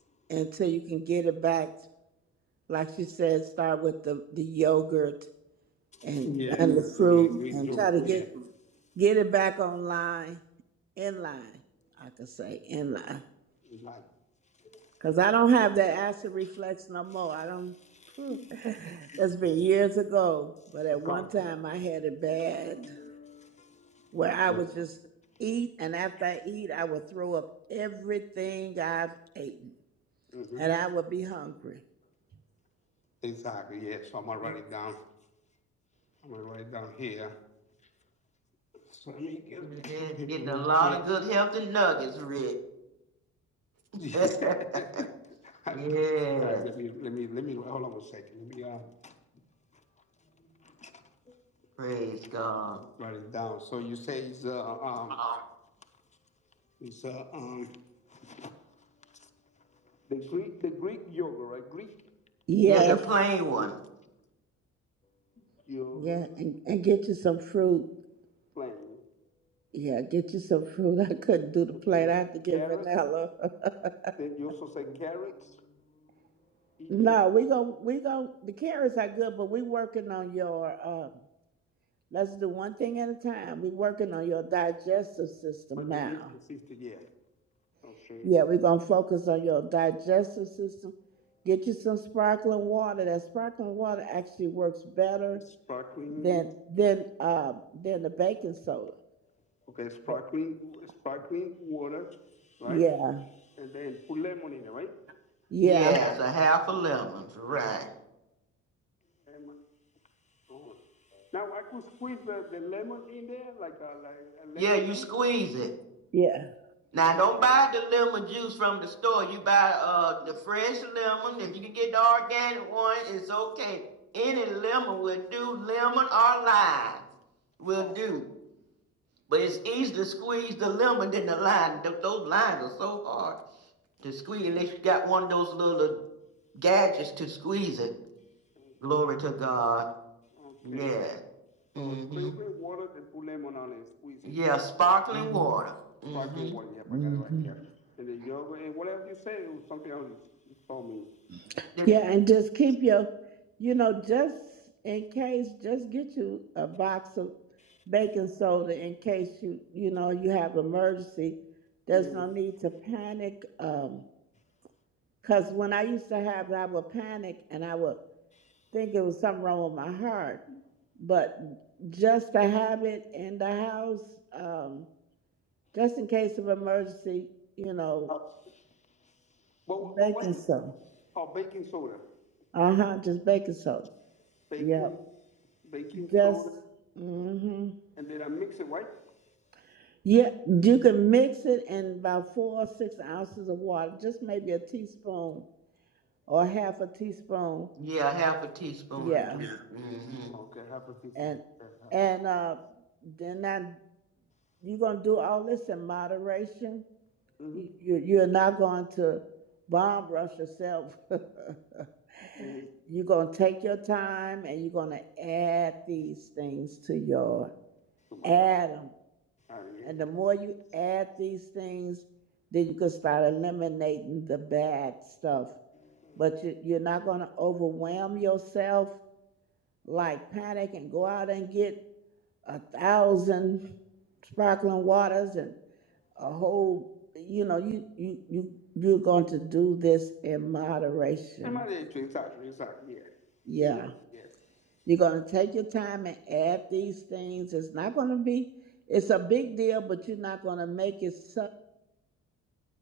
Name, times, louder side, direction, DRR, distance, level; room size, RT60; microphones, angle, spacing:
voice 1, 0.3-1.7 2.7-5.1 6.0-8.2 9.0-10.4 11.0-11.5 12.0-13.2 15.0-17.7 18.2-23.0 24.1-24.9 25.4-27.4 27.7-29.6 30.6-31.8 62.5-63.0 66.0-67.8 69.7-74.1 76.9-81.1 82.1-86.3 88.2-90.9 91.5-95.4 96.2-98.9 100.1-100.2 102.7-103.2 105.5-106.0 116.1-116.5 145.1-145.5 146.9-147.5 151.3-153.1 153.6-157.3 157.9-161.3 161.9-163.3 163.6-164.0 165.2-168.0 168.7-170.4 171.0-174.0 174.3-174.9 175.7-177.3 177.6-178.1 180.0-180.6 182.5-183.8 184.6-184.9 185.9-186.4 187.0-187.7 189.7-195.4 196.3-197.7 199.0-199.5 201.2-201.4 201.9-202.6 203.0-203.8 204.6-206.8 207.6-209.2 209.7-212.6 212.9-217.5 218.2-218.9 219.8-222.0 222.5-225.5 226.2-228.9 229.9-231.7 232.5-233.7 234.4-235.5 236.2-236.8 237.2-241.6 243.5-243.9 244.9-248.5 248.9-251.5, right 8 dB, 35° right, 13 dB, 0.4 m, -28 dB
voice 2, 5.9-8.3 13.6-14.1 14.6-15.1 16.4-16.5 17.1-19.2 19.6-19.7 20.8-21.3 22.2-24.6 30.3-30.7 33.2-35.0 36.2-37.4 38.9-41.0 43.9-46.0 46.4-49.2 49.7-49.8 50.2-51.4 52.2-52.4 52.8-55.2 56.8-57.8 58.1-59.3 59.7-61.9 62.7-63.2 63.5-63.7 65.4-66.3 68.5-69.0 71.9-72.1 72.5-72.8 74.2-75.8 76.8-76.9 85.8-86.2 86.5-87.0 87.8-88.3 91.2-91.4 95.7-96.5 99.7-102.1 102.4-102.9 103.6-104.9 106.0-106.1 106.7-106.8 109.3-109.6 110.5-115.1 117.1-117.6 127.8-128.0 129.5-129.6 134.4-134.5 138.6-138.8 140.3-140.9 141.8-144.3 146.1-150.2 150.5-151.1 157.6-157.8 161.9-162.2 168.4-168.6 170.5-170.6 178.1-178.7 179.0-179.1 179.7-180.4 181.1-182.0 184.5-185.0 185.6-186.5 188.0-188.9 200.3-201.9 207.4-207.6 212.3-212.7 218.1-218.3 219.5-220.1 225.8-226.2 241.4-243.1 243.6-243.8 244.1-244.3, left 3 dB, 25° left, 6 dB, 1.1 m, -39 dB
voice 3, 39.7-42.6 43.9-44.5 45.0-45.1 45.8-46.7 51.8-52.8 55.2-55.4 62.7-63.7 105.7-107.9 114.6-115.7 116.9-123.8 124.1-127.0 127.6-128.2 129.3-133.4 134.0-136.0 136.5-137.9 138.8-139.9 140.6-141.2 141.7-142.3 144.2-145.7 146.0-146.6 151.8-151.9 197.8-200.3, right 4 dB, 55° right, 8 dB, 1.4 m, -27 dB
14.5 x 8.8 x 3.2 m, 0.90 s
cardioid pair, 90°, 30 cm